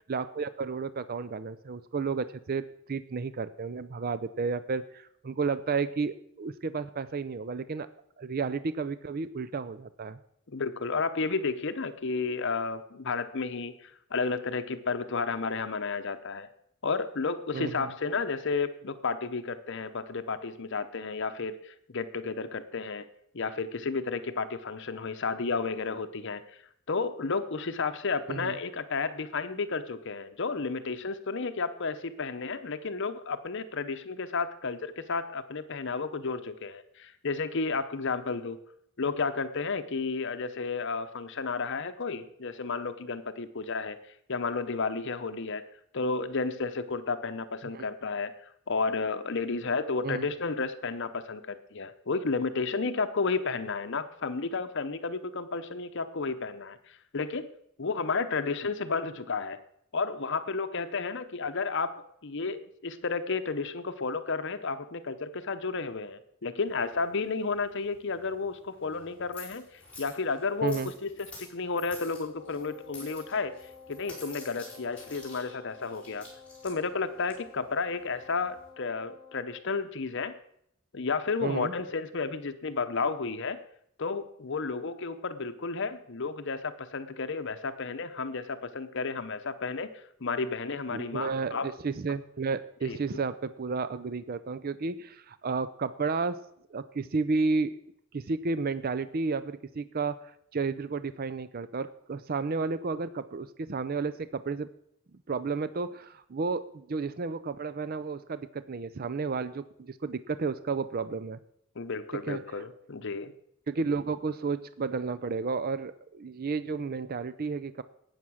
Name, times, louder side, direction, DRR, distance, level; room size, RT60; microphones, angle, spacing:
voice 1, 0.1-2.6 2.9-7.9 8.2-10.2 17.5-17.9 28.3-28.6 47.7-47.9 50.0-50.3 70.6-70.9 81.4-81.7 90.9-96.4 96.7-97.8 98.1-100.2 100.5-104.7 105.3-111.4 112.3-112.4 113.7-117.8, right 4 dB, 45° right, 14 dB, 0.5 m, -32 dB
voice 2, 10.5-16.5 16.8-23.1 23.3-26.4 26.9-38.6 39.0-44.0 44.3-45.6 45.9-57.5 57.8-59.6 59.9-61.9 62.2-69.6 70.0-73.5 73.9-76.3 76.6-80.3 80.9-83.6 84.0-91.7 92.8-93.0 111.8-113.3, left 4 dB, 60° left, 10 dB, 0.8 m, -32 dB
sound 1, 66.6-78.7, left 2 dB, 5° left, 5.1 m, -50 dB
Wind instrument woodwind instrument, 72.3-79.6, left 6 dB, 25° left, 2.7 m, -52 dB
13.0 x 8.9 x 6.3 m, 0.74 s
head